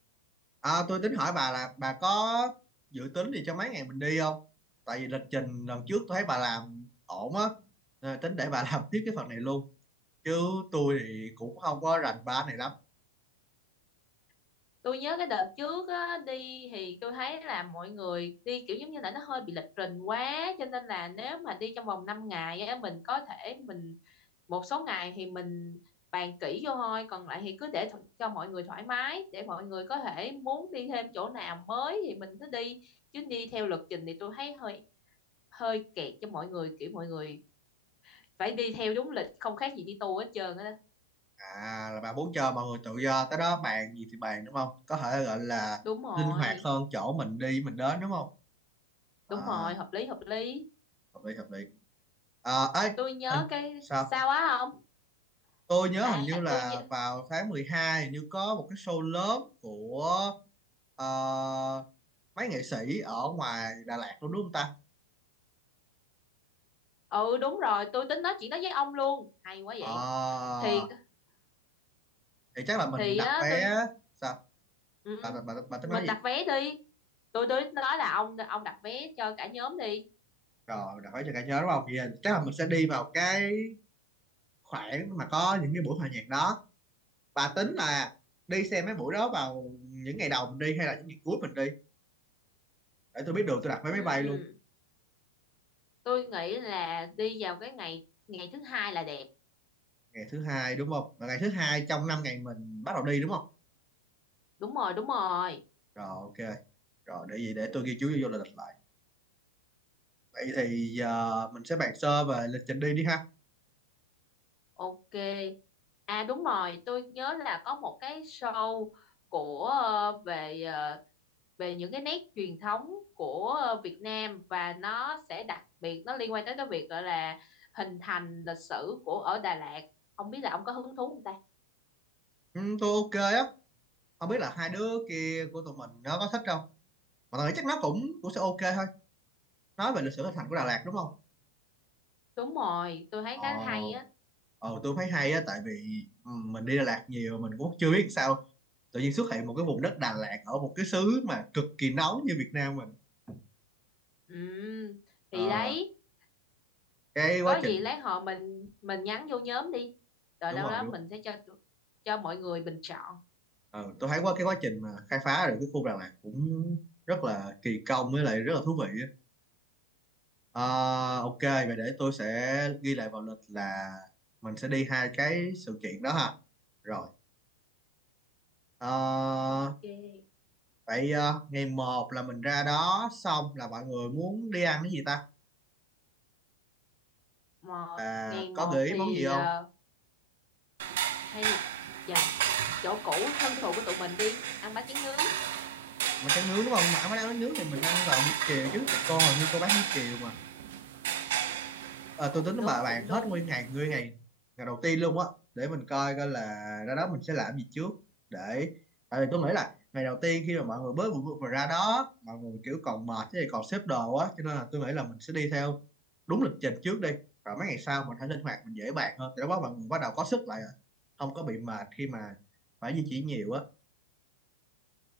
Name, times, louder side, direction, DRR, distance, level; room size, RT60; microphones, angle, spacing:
voice 1, 0.6-2.6 2.9-4.4 4.9-7.6 8.0-9.7 10.2-12.7 41.4-45.8 46.2-48.3 49.3-49.8 51.1-51.7 52.4-53.0 53.3-53.5 53.9-54.1 55.7-60.3 61.0-61.8 62.4-64.7 69.8-70.9 72.5-73.9 74.2-74.4 75.2-76.1 80.7-83.8 84.7-86.6 87.4-88.1 88.5-91.7 93.1-94.4 100.1-103.4 106.0-106.6 107.1-108.7 110.3-113.2 132.5-133.5 134.2-136.6 137.3-138.9 139.8-141.1 143.4-144.0 144.6-148.4 148.9-152.9 153.3-153.4 155.3-155.8 157.2-157.9 160.5-160.9 163.7-166.8 167.1-169.1 170.5-174.1 174.4-176.3 176.8-177.1 178.8-179.8 180.9-185.3 188.0-189.5 196.2-200.4 202.2-204.1 204.6-208.0 208.3-208.7 209.1-215.8 216.3-217.2 217.5-220.7 221.2-222.4 222.8-223.6, right 2 dB, 5° right, 7 dB, 0.4 m, -32 dB
voice 2, 14.8-23.9 24.5-25.8 26.1-34.8 35.5-37.4 38.0-40.8 45.8-46.6 49.3-50.6 53.0-53.8 54.1-54.8 56.0-56.9 67.1-70.0 70.6-70.8 73.0-73.7 75.0-75.4 75.9-76.8 77.3-80.0 93.9-94.5 96.1-98.0 98.3-99.2 104.6-105.6 114.8-115.5 116.1-118.9 119.3-121.0 121.6-127.5 127.7-129.8 130.2-131.4 142.4-144.0 154.3-155.0 155.3-155.9 157.5-159.9 160.4-161.5 162.1-163.2 179.8-180.2 187.6-188.0 188.3-189.6 191.3-191.6 192.1-192.3 192.8-195.3 202.3-203.4, left 6 dB, 30° left, 8 dB, 0.8 m, -34 dB
sound 1, 190.8-204.0, right 10 dB, 70° right, 0.4 m, -32 dB
5.9 x 2.1 x 2.6 m, 0.29 s
hypercardioid pair, 135°, 0 cm